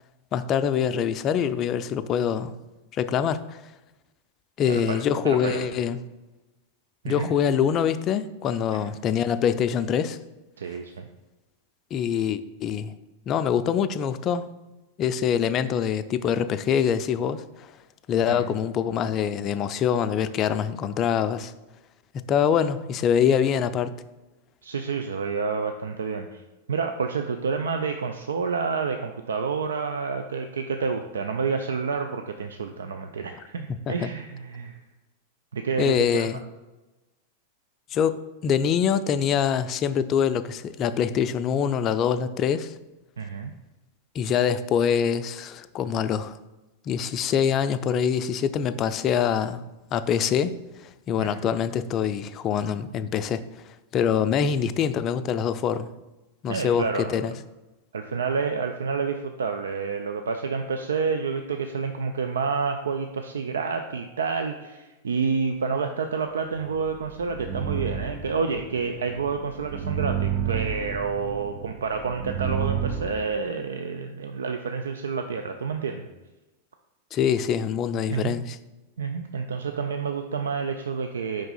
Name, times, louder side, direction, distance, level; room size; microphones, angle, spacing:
voice 1, 0.3-2.5 2.9-3.6 4.6-6.0 7.1-10.2 11.9-12.9 13.3-14.4 15.0-17.7 18.1-21.5 22.3-23.9 33.9-34.0 35.8-36.4 37.9-38.2 38.4-42.7 44.1-46.4 46.9-49.6 49.9-50.5 51.1-53.4 53.9-55.9 56.4-57.3 77.1-78.6, left 8 dB, 35° left, 0.3 m, -24 dB
voice 2, 4.7-5.0 5.2-5.7 7.0-7.3 8.7-8.8 10.6-11.1 18.3-18.5 24.6-26.4 26.7-34.8 35.5-36.4 43.2-43.5 51.2-51.5 56.5-57.3 57.9-76.1 78.1-78.4 79.0-81.5, right 5 dB, 90° right, 0.4 m, -29 dB
sound 1, 66.7-73.1, right 8 dB, 50° right, 1.0 m, -31 dB
5.1 x 3.4 x 5.6 m
hypercardioid pair, 110°, 0 cm